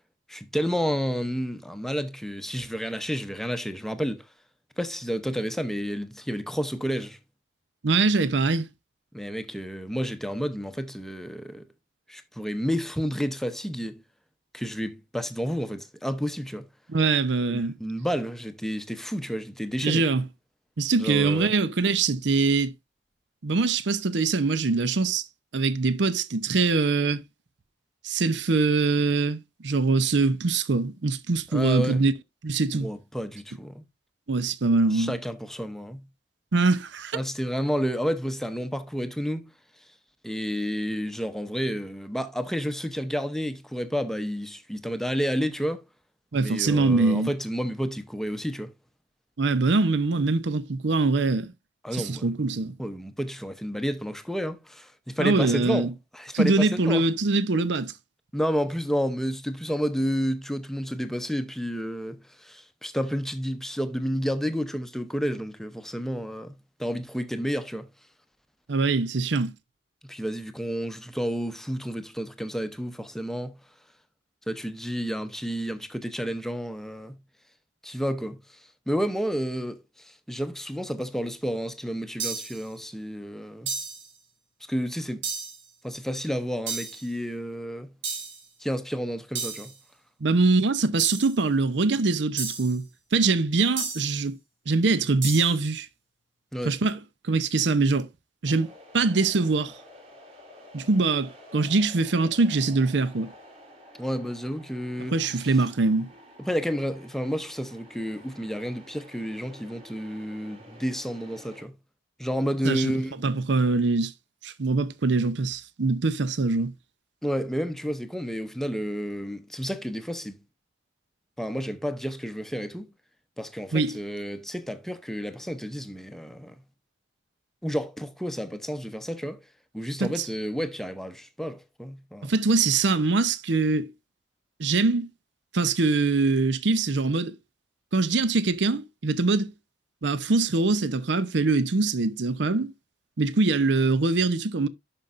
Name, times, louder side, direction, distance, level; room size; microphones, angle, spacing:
voice 1, 0.3-4.2 4.8-7.2 9.1-11.6 12.1-14.0 14.5-16.6 17.5-20.0 21.0-21.5 31.5-32.0 32.7-33.8 34.9-36.0 37.1-39.5 40.2-45.8 46.3-48.7 51.8-52.3 52.8-57.1 58.3-66.5 66.8-67.9 70.0-73.6 74.5-77.2 77.8-78.6 78.9-83.7 84.7-85.2 85.8-87.9 88.6-89.7 96.5-96.7 104.0-105.2 106.4-111.7 112.2-113.3 117.2-120.4 121.4-122.9 123.4-126.5 127.6-129.4 129.7-132.3, equal, ahead, 0.7 m, -30 dB
voice 2, 7.8-8.7 16.9-17.8 19.8-20.2 20.8-22.7 23.4-25.2 25.5-27.2 28.0-32.1 32.4-32.9 34.3-35.1 36.5-37.2 46.3-47.3 49.4-51.5 51.9-52.7 55.2-55.9 56.3-57.9 68.7-69.5 90.2-92.9 93.1-94.4 94.7-95.9 96.6-98.1 98.4-98.7 98.9-99.8 100.7-103.3 105.0-106.1 112.6-112.9 113.2-114.1 114.4-116.7 123.7-124.0 130.0-130.3 132.2-133.9 134.6-135.1 135.5-137.4 137.9-139.5 140.0-142.7 143.2-144.7, right 3 dB, 70° right, 0.6 m, -23 dB
HH Open, 82.2-82.6 83.7-84.1 85.2-85.6 86.7-87.1 88.0-88.4 89.4-89.8 91.0-91.4 92.4-92.8 93.8-94.2 95.2-95.6, right 5 dB, 85° right, 4.6 m, -32 dB
sound 1, 98.5-111.6, left 1 dB, 35° right, 2.8 m, -50 dB
11.5 x 5.2 x 2.5 m
head